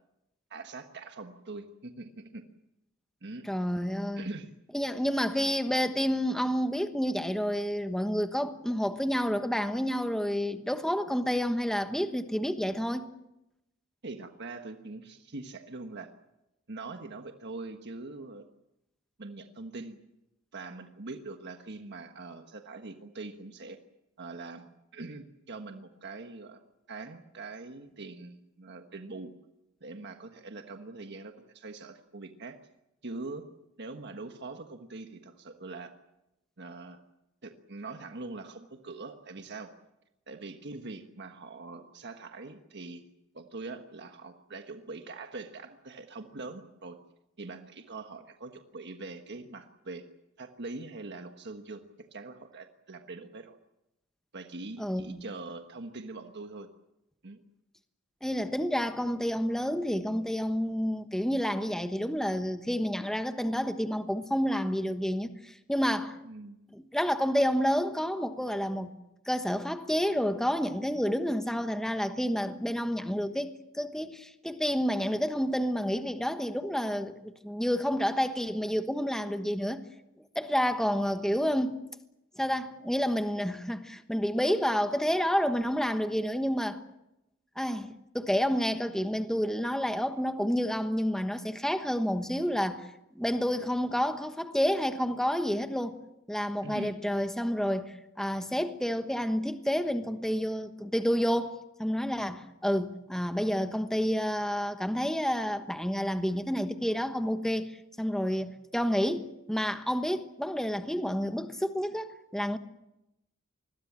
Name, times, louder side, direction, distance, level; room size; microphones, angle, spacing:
voice 1, 0.5-2.4 3.2-3.4 4.2-4.5 14.0-16.1 16.7-18.5 19.2-20.0 20.5-23.8 24.2-26.6 26.9-29.3 29.8-32.6 33.0-33.4 33.8-35.9 36.6-37.0 37.4-39.7 40.3-43.0 43.3-47.0 47.4-50.0 50.4-51.8 52.1-53.6 54.3-56.7 57.2-57.4 66.2-66.6 96.6-96.9, right 3 dB, 55° right, 1.5 m, -43 dB
voice 2, 3.4-4.3 4.7-13.0 54.8-55.2 58.2-66.2 66.7-68.9 69.3-79.8 80.3-81.8 82.4-86.8 87.6-92.9 93.1-96.0 96.3-101.5 101.8-107.7 108.0-112.6, equal, ahead, 1.2 m, -29 dB
26.5 x 21.5 x 7.5 m
head